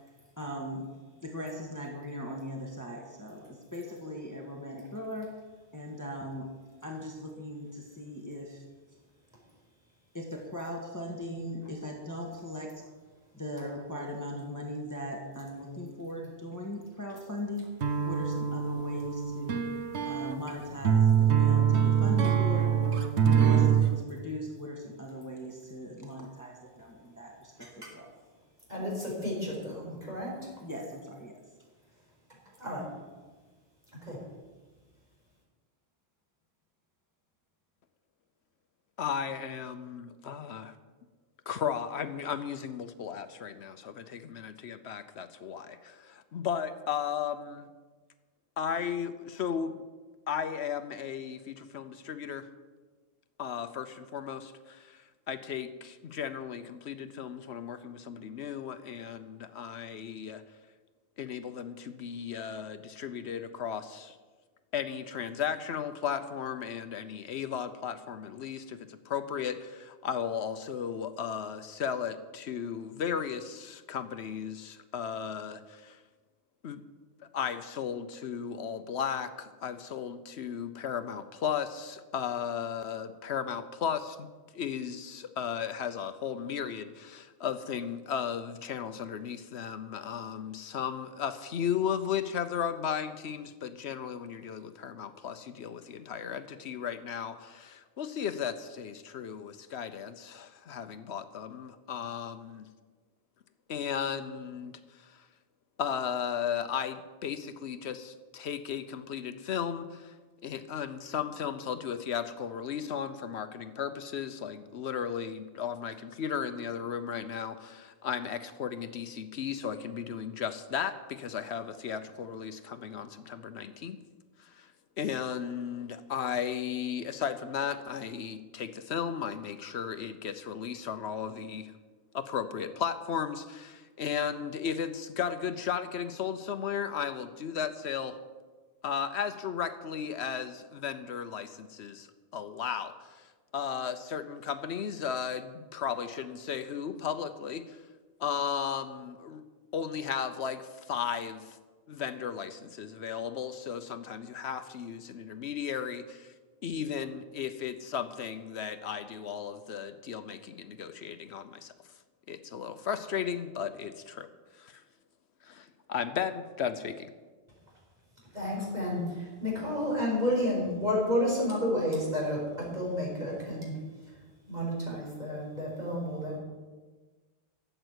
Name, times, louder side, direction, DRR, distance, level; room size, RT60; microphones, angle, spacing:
voice 1, 0.4-0.9 1.2-5.3 5.7-6.5 6.8-8.6 10.1-12.8 13.3-17.7 18.0-19.7 20.0-23.1 23.4-28.1 30.6-31.4, left 1 dB, 15° left, 0 dB, 1.7 m, -39 dB
sound 1, 17.8-23.9, right 8 dB, 80° right, 1.2 m, -24 dB
voice 2, 28.7-30.5 32.6-32.8 34.1-34.2 168.3-173.7 174.5-176.4, left 1 dB, 40° right, -4 dB, 5.1 m, -31 dB
voice 3, 39.0-40.7 41.5-47.7 48.6-49.8 50.3-52.5 53.4-60.4 61.2-64.2 64.7-76.0 76.6-76.8 77.3-84.3 84.5-102.7 103.7-105.2 105.8-110.1 110.4-124.0 124.4-124.7 125.0-131.7 132.1-138.2 138.8-147.8 148.2-149.4 149.7-151.6 151.9-156.3 156.6-161.7 162.3-164.3 164.6-164.8 165.4-167.1, left 8 dB, 75° left, 10 dB, 1.0 m, -35 dB
13.0 x 8.0 x 8.0 m, 1.3 s
omnidirectional pair, 1.1 m